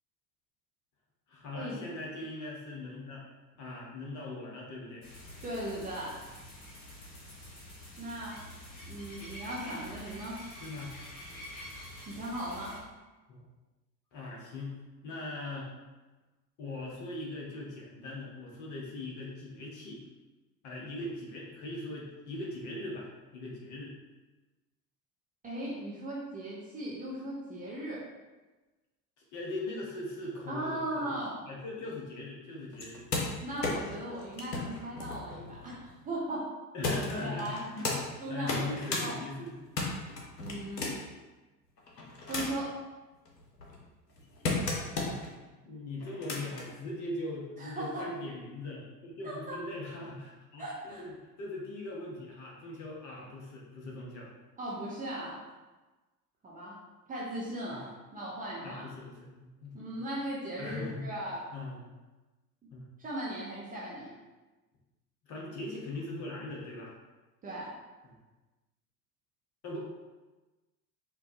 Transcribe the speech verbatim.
好了，现在就应该是轮到啊，轮到我了，对不对？对对对。那你你要想个什么？是吗？你想好了吗？啊，行，那我说一个就简单的，我说的是一个节气，啊、一个节，可以说一个节日吧，一个节日。哎，你说节气又说节日呃，那那个是是口口口语啊，啊，就就是节日，就是节日。那我觉得我应该能猜到了，应该。再来，路上来，你试试，你试试。嗯，中秋。你这么直接就就开始点名字了，就就不分类哈。好，这是这是第一个问题哈，中秋啊，不是不是中秋。哦，不是啊，好吧，太自信了。啊那我换一个啊，不啊。是不是。嗯，那这个节日是嗯嗯，上半年还是下半年？反正节气肯定是不来的，对吧？对。呃不，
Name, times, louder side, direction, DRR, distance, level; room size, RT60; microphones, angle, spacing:
voice 1, 1.3-3.3 3.6-5.1 10.6-11.0 13.3-13.4 14.1-15.7 16.6-20.0 20.6-24.0 29.2-31.1 31.5-33.0 36.7-39.5 45.0-45.2 45.6-54.3 57.7-57.9 58.6-59.8 60.6-61.1 61.5-61.8 62.7-62.8 65.2-66.9 68.0-68.1 69.6-69.8, left 2 dB, 35° left, -2 dB, 0.9 m, -40 dB
sound 1, 5.0-12.8, left 1 dB, 60° left, 1.3 m, -47 dB
voice 2, 5.4-6.2 8.0-8.4 8.9-10.4 12.1-12.8 25.4-28.0 30.5-31.4 33.4-36.5 37.2-37.6 38.2-39.1 40.4-41.0 42.3-42.7 47.6-48.1 49.2-49.4 50.6-51.0 54.6-55.4 56.4-56.8 57.1-58.8 59.7-61.4 63.0-64.2 67.4-67.7, right 1 dB, 15° right, -6 dB, 0.6 m, -38 dB
Opening Antique Trunk - More Latches, 32.7-36.1 36.8-38.0 38.4-39.1 39.5-41.1 41.8-42.7 43.3-45.3 46.0-46.7 47.7-47.8, left 3 dB, 80° left, 0.8 m, -35 dB
4.4 x 2.2 x 2.6 m, 1.2 s
figure-of-eight pair, 75°, 49 cm